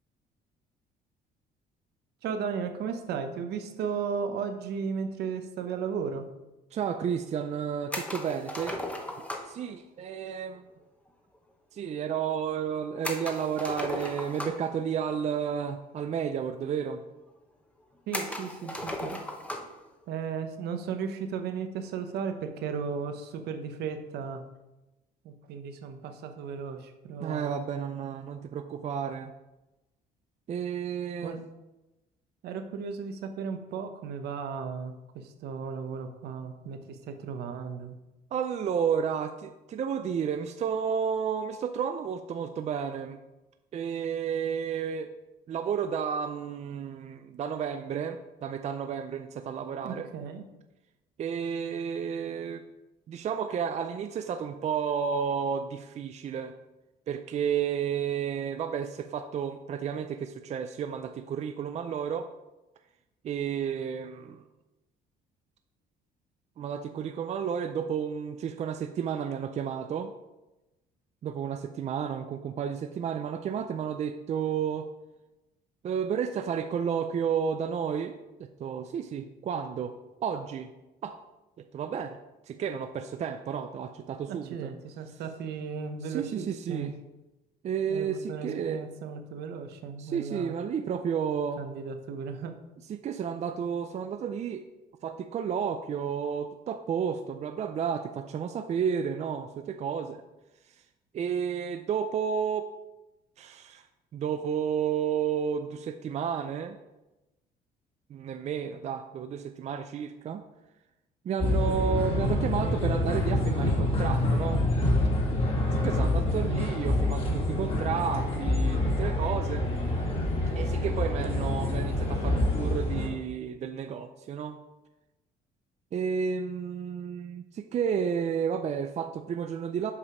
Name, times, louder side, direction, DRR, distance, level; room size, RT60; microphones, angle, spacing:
voice 1, 2.2-6.3 18.1-19.2 20.1-24.4 25.2-27.5 31.2-31.4 32.4-38.0 49.8-50.4 84.3-86.9 87.8-90.5 91.6-92.6, right 6 dB, 75° right, 7 dB, 1.0 m, -35 dB
voice 2, 6.7-8.8 9.5-10.6 11.7-17.0 27.2-29.3 30.5-31.3 38.3-43.2 43.7-45.1 45.5-50.1 51.2-52.6 53.1-56.5 57.1-62.3 63.2-64.4 66.6-70.1 71.2-74.9 75.8-79.9 80.2-80.7 81.0-81.2 81.6-82.2 82.5-84.7 86.1-86.9 87.6-88.8 90.0-91.6 92.9-94.6 95.0-100.2 101.1-102.7 103.4-103.9 104.1-106.8 108.1-110.4 111.2-114.6 115.7-119.7 120.5-124.6 125.9-129.9, right 7 dB, 40° right, 8 dB, 0.5 m, -32 dB
sound 1, 7.9-9.6 13.0-14.8 15.8-15.9 16.2-16.3 17.1-17.2 18.1-19.8, left 1 dB, 5° left, 1.0 m, -36 dB
sound 2, 111.4-123.1, left 1 dB, 35° left, 2.1 m, -26 dB
7.2 x 5.1 x 4.9 m, 1.0 s
cardioid pair, 110°, 17 cm